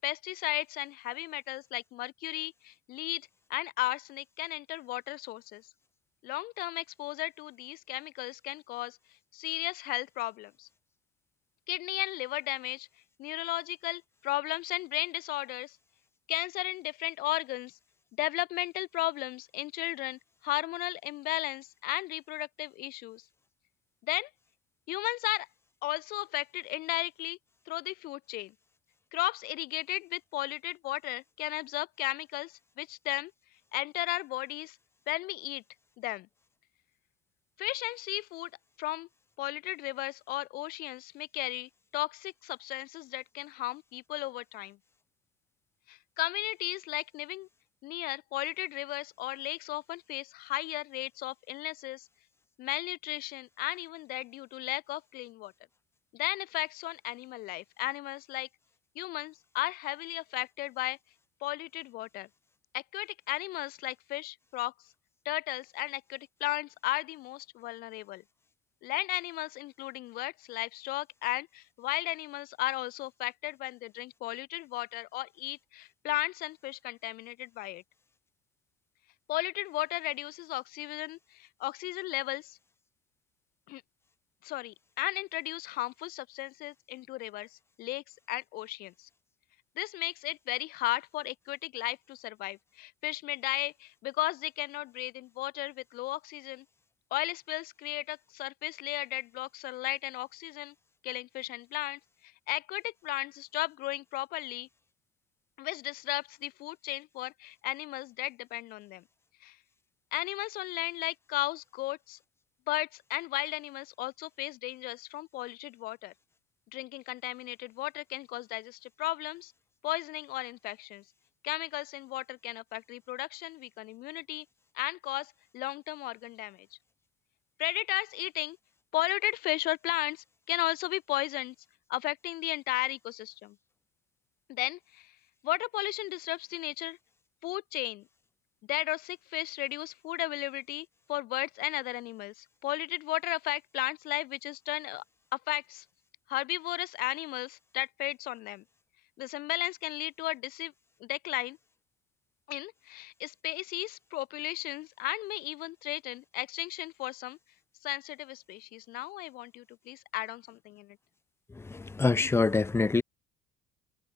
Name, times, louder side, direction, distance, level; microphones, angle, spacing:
voice 1, 0.0-5.6 6.2-9.0 9.3-10.7 11.7-12.9 13.2-15.8 16.3-17.8 18.2-23.2 24.0-24.3 24.9-25.5 25.8-27.4 27.7-28.5 29.1-33.3 33.7-34.8 35.1-35.6 36.0-36.3 37.6-38.5 38.8-39.1 39.4-44.8 45.9-47.5 47.8-52.1 52.6-55.5 56.1-58.5 59.0-61.0 61.4-62.3 62.7-64.7 65.2-68.2 68.8-77.8 79.3-82.6 83.7-83.8 84.4-87.5 87.8-89.1 89.8-96.6 97.1-100.7 101.0-102.0 102.5-104.7 105.6-109.0 109.4-109.6 110.1-112.2 112.7-116.1 116.7-119.5 119.8-121.0 121.4-124.4 124.7-126.7 127.6-128.6 128.9-131.5 131.9-133.6 134.5-135.1 135.4-137.0 137.4-138.0 138.7-145.0 145.3-145.8 146.3-148.6 149.2-150.7 151.0-151.6 152.5-157.4 157.8-161.0, left 18 dB, 65° left, 0.8 m, -35 dB
voice 2, 162.0-163.0, left 3 dB, 15° left, 0.8 m, -24 dB
hypercardioid pair, 70°, 17 cm